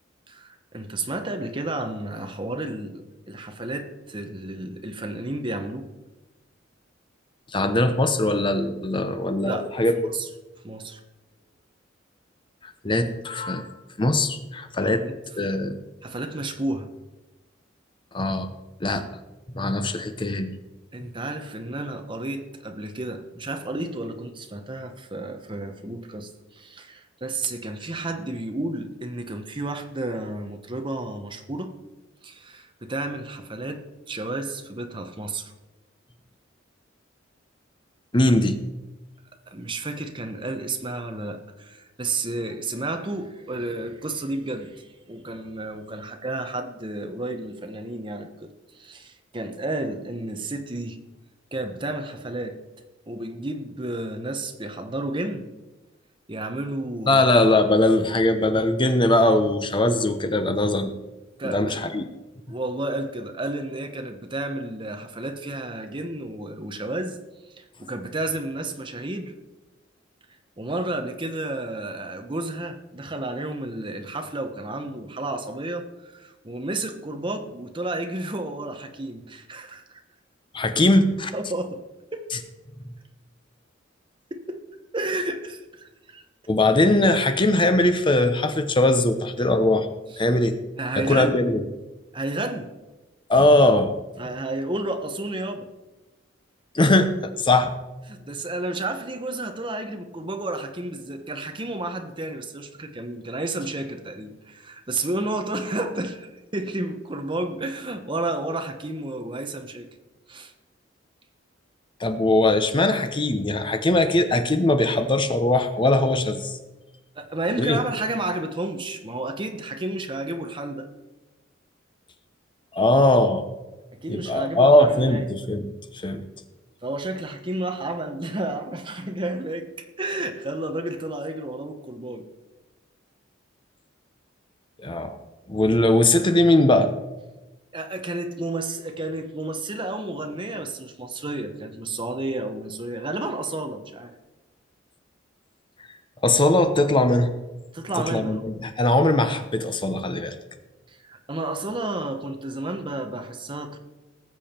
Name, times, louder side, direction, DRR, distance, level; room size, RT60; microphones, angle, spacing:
voice 1, 0.3-5.9 9.4-9.7 10.0-10.3 10.6-11.0 14.8-15.2 16.0-16.9 20.9-31.8 32.2-35.5 39.5-48.5 48.7-51.0 51.5-52.6 53.1-55.5 56.3-57.2 61.4-61.8 62.5-67.2 67.5-69.3 70.6-80.0 81.3-81.9 82.1-82.3 84.3-84.6 84.9-86.2 89.4-89.5 90.1-90.2 90.8-91.4 92.1-92.7 94.2-95.7 98.1-109.9 110.3-110.5 117.2-120.9 123.9-125.5 126.8-132.2 137.7-144.1 147.7-148.6 150.9-153.8, right 2 dB, 25° right, 6 dB, 1.1 m, -31 dB
voice 2, 7.5-9.9 12.8-15.0 15.4-15.7 18.1-18.5 18.8-19.0 19.5-20.5 38.1-38.6 57.1-60.9 61.4-62.1 80.5-81.3 86.5-89.9 90.2-90.5 91.0-91.6 93.3-93.9 96.7-97.1 97.4-97.7 112.0-116.6 117.6-117.8 122.7-123.5 124.1-125.7 126.0-126.2 134.8-135.1 135.5-136.9 146.2-147.3 148.1-150.3, left 2 dB, 25° left, 9 dB, 0.8 m, -20 dB
19.0 x 7.1 x 4.5 m, 1.1 s
head